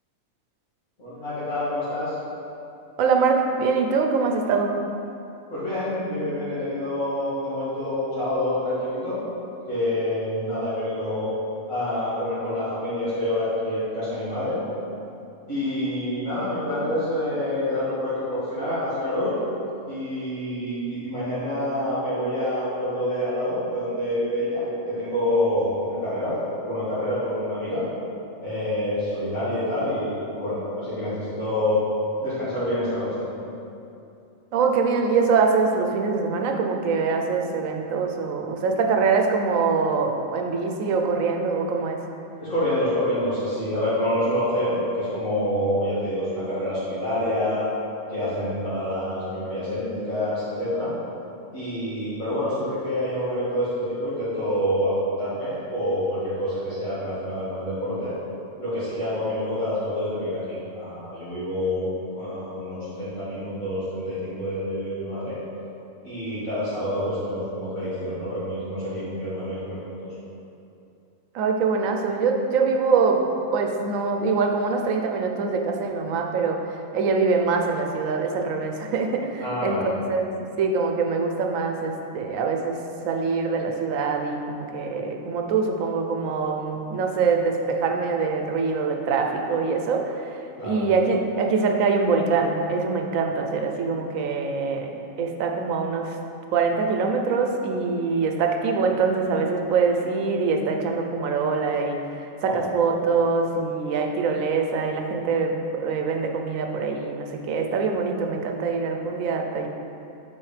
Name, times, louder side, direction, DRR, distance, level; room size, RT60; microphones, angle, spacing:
voice 1, 1.0-2.2 5.5-9.2 9.7-11.3 11.7-14.6 15.5-19.4 19.9-26.4 26.6-27.8 28.4-31.9 32.2-33.2 42.4-47.7 48.1-50.9 51.5-58.1 58.6-61.9 62.2-65.4 66.0-70.1 79.4-79.9 90.6-90.8 102.4-102.6, left 1 dB, 85° left, -14 dB, 2.3 m, -27 dB
voice 2, 3.0-4.8 34.5-42.0 71.3-73.2 73.5-76.6 76.9-80.3 80.6-82.8 83.0-94.9 95.2-96.2 96.5-109.7, right 4 dB, 80° right, 3 dB, 1.0 m, -24 dB
8.9 x 4.7 x 3.2 m, 2.7 s
omnidirectional pair, 1.4 m